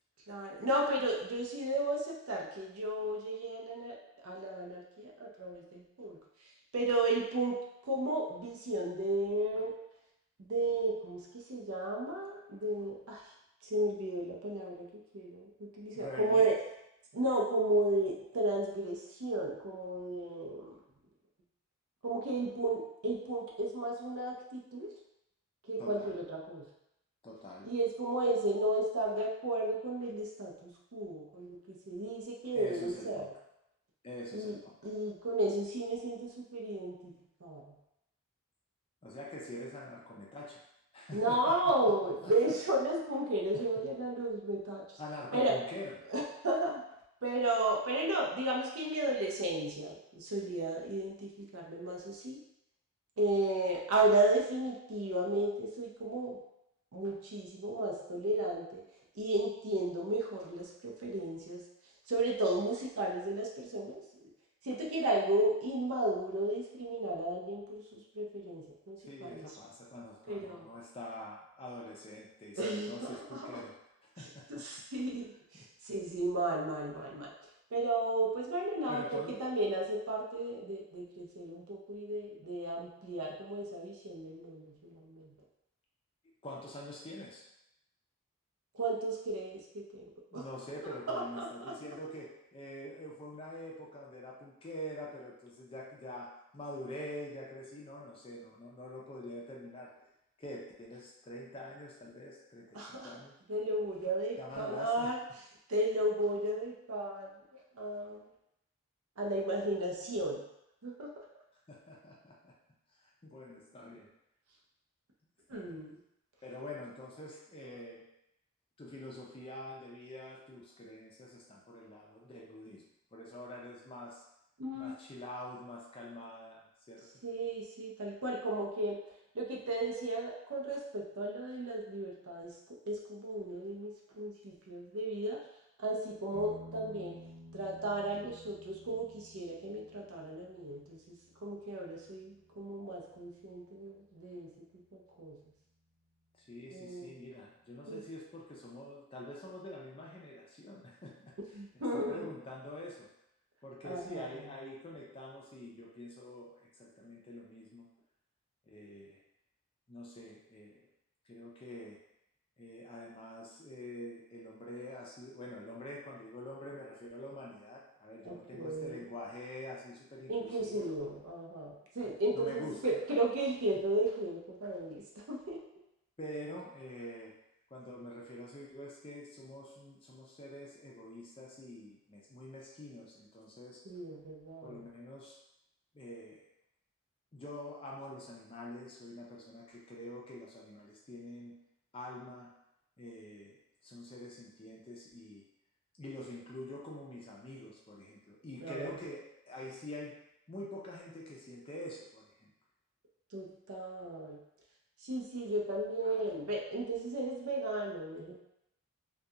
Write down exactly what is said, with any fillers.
Claro. No, pero yo sí debo aceptar que yo llegué a la, ana- a la anarquía a través del punk. Pero el punk como visión de, de, ¿cómo es que se llama? De, ay, se me olvidó la palabra que quiero utilizar. Como de, ¿Rebeldía? no, como de transgresión, como de, como que el punk, el punk es más una actitud que cualquier Total, otra cosa. total. Y es como ese no estar de acuerdo con el status quo, con lo que se dice que Eso debe es el punk. ser. Eso es el Y, punk. y con eso sí me siento súper identificado. O sea que si eres anarcometacho. No, de hecho los punkeros se odian a los metachos. Pero, Anarcopunquero. pero, pero no, digamos que en mi adolescencia solía identificarme más así. Eh, ahora definitivamente soy como muchísimo más tolerante y entiendo mejor las preferencias, sobre todo musicales de las personas. Siento que era algo inmaduro discriminar a alguien por sus preferencias Sí, eso musicales, pasa cuando, cuando pero uno está adolescente y se conoce es punquero. sí, sí, sí, mal, mal, mal, mal. Pero pues bueno, Pero nada, creo que todo, también hace parte de, de- de crecer un poco y de, de ampliar como esa visión del mundo finalmente. ¿cuántos años tienes? ¿Cuántos crees que tengo? No sé, pero como me estás diciendo que eh, fue una época donde era punquera, pero entonces ya, ya maduré, ya crecí, no, no sé, no, no, no lo podría determinar. ¿Qué? ¿Tienes treinta años tal vez? ¿treinta y cinco años? Te lo voy a ¿Ya maduraste? dejar, te lo voy a dejar a, a la imaginación. Bueno, está bien. Mm. Pero bueno, entonces eh, tu filosofía de vida, tus creencias están por el lado del budismo. Por eso ahora eres más, Mm, más chill out, más calmada, ¿cierto? sí, sí, tal cual, como que lo que te decía con respecto a lo de las libertades co- es como uno de mis principios de vida, así como también tratar a los otros como quisiera que me trataran a mí, entonces como que ahora soy como más consciente de, de ese tipo de cosas. Sí, sí, sí, Mm, mira, yo no sé si es porque somos, tal vez somos de la misma generación. Me estoy preguntando eso, porque sí, ahí, ajá. ahí conectamos y yo pienso exactamente lo mismo. Eh, no sé, eh, creo que eh, además eh, el hombre ha sido, bueno, el hombre, cuando digo el hombre me refiero a la humanidad. A ver, yo no Ok. tengo este lenguaje así súper inclusivo, no, Inclusivo, ajá. Sí, no me entonces gusta. cre- creo que entiendo de qué época para esto. Pero eh, cuando me refiero a eso digo es que somos, un- somos seres egoístas y mez- muy mezquinos, entonces Sí, es por lo verdad. menos eh, yo amo a los animales, soy una persona que creo que los animales tienen alma, eh, son seres sintientes y, y los incluyo como mis amigos, por ejemplo. Y creo Ah, que ahí sí hay muy poca gente que siente eso, por ejemplo. total. Sí, sí, yo también. Ve, entonces eres vegano, ¿no?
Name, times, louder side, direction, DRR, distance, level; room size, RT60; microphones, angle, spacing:
voice 1, 0.3-4.0 4.2-6.2 6.7-9.7 10.4-13.2 13.6-16.5 17.1-20.8 22.0-24.9 25.7-26.7 27.6-33.3 34.3-34.6 34.8-37.1 37.4-37.8 41.1-45.0 45.3-45.5 46.1-46.8 47.2-52.4 53.2-56.4 56.9-58.8 59.1-61.6 62.1-64.3 64.6-69.5 70.3-70.7 72.6-73.4 74.5-77.3 77.7-85.4 88.7-90.1 90.3-90.4 91.1-91.7 102.7-103.1 103.5-105.2 105.7-107.3 107.7-108.2 109.2-110.4 110.8-111.1 115.5-116.0 124.6-124.9 127.2-129.0 129.3-132.5 132.8-135.4 135.8-137.2 137.5-145.4 146.7-147.2 147.9-148.0 151.5-152.2 153.8-154.3 168.2-169.1 170.3-175.6 183.9-184.8 198.6-199.0 203.3-204.4 205.0-208.4, right 1 dB, 80° right, -1 dB, 0.6 m, -34 dB
voice 2, 15.9-16.5 25.8-26.2 27.2-27.7 32.5-33.3 34.0-34.8 39.0-40.6 40.9-41.6 41.8-41.9 42.2-42.3 43.5-43.6 45.0-46.0 69.0-73.7 74.0-74.6 75.5-75.9 78.9-79.4 86.4-87.5 90.3-99.9 100.4-103.3 104.4-105.1 111.7-112.5 113.0-114.1 115.5-115.8 116.4-118.0 118.8-122.8 123.1-124.2 124.7-127.1 146.5-151.6 151.9-153.1 153.6-157.9 158.7-159.2 159.9-160.8 161.3-162.0 162.6-171.1 172.0-173.0 176.2-177.3 177.7-183.8 184.6-185.4 185.9-186.5 187.3-191.6 191.9-192.5 193.0-195.4 196.0-200.2 200.5-202.5, left 1 dB, 25° left, -2 dB, 0.4 m, -46 dB
sound 1, 136.3-145.3, left 1 dB, 40° right, 0.7 m, -55 dB
2.4 x 2.2 x 2.7 m, 0.81 s
head